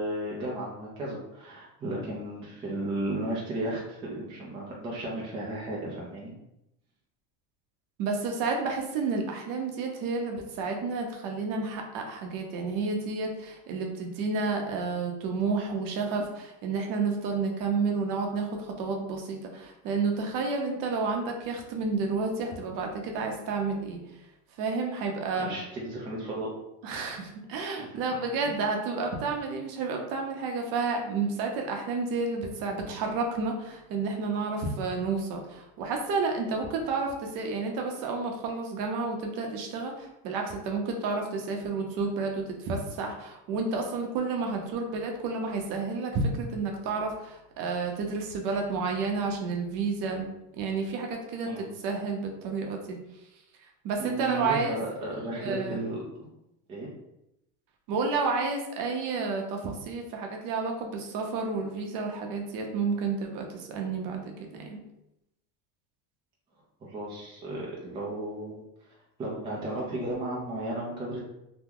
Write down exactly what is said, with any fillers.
جامعة وهكذا. لكن في ال... إن أنا أشتري يخت مش ما أقدرش أعمل فيها حاجة، فاهماني؟ بس ساعات بحس ان الاحلام ديت هي اللي بتساعدنا تخلينا نحقق حاجات، يعني هي ديت اللي بتدينا آه، طموح وشغف ان احنا نفضل نكمل ونقعد ناخد خطوات بسيطة. لانه تخيل انت لو عندك يخت من دلوقتي هتبقى بعد كده عايز تعمل ايه؟ فاهم؟ هيبقى أشتري سفينة فضاء. لا بجد هتبقى بتعمل ايه؟ مش هيبقى بتعمل حاجة. فساعات الأحلام دي اللي بتساعد بتحركنا ان احنا نعرف آه، نوصل. وحاسة لا، انت ممكن تعرف تسافر، يعني انت بس اول ما تخلص جامعة وتبدأ تشتغل، بالعكس انت ممكن تعرف تسافر وتزور بلاد وتتفسح. وانت اصلا كل ما هتزور بلاد كل ما هيسهل لك فكرة انك تعرف آه، تدرس في بلد معينة عشان الفيزا. يعني في حاجات كده مم. بتتسهل بالطريقة دي. بس انت لو عايز، إنما رحلة آه، ال إيه؟ بقول لو عايز اي تفاصيل في حاجات ليها علاقة بالسفر والفيزا والحاجات ديت ممكن تبقى تسألني بعد كده يعني. خلاص. آه، لو لو هتعرفي جامعة معينة ممكن أدرس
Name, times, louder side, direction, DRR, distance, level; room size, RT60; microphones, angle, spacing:
voice 1, 0.0-6.3 25.4-26.5 27.8-27.9 28.5-28.6 51.4-51.7 54.0-56.3 56.7-56.9 66.8-68.6 69.2-71.2, right 1 dB, 10° right, -5 dB, 0.4 m, -34 dB
voice 2, 8.0-24.0 24.6-25.5 26.8-50.3 50.5-53.0 53.8-54.7 55.2-55.8 57.9-64.8, right 4 dB, 45° right, 2 dB, 0.7 m, -30 dB
2.9 x 2.2 x 3.6 m, 0.84 s
supercardioid pair, 140°, 46 cm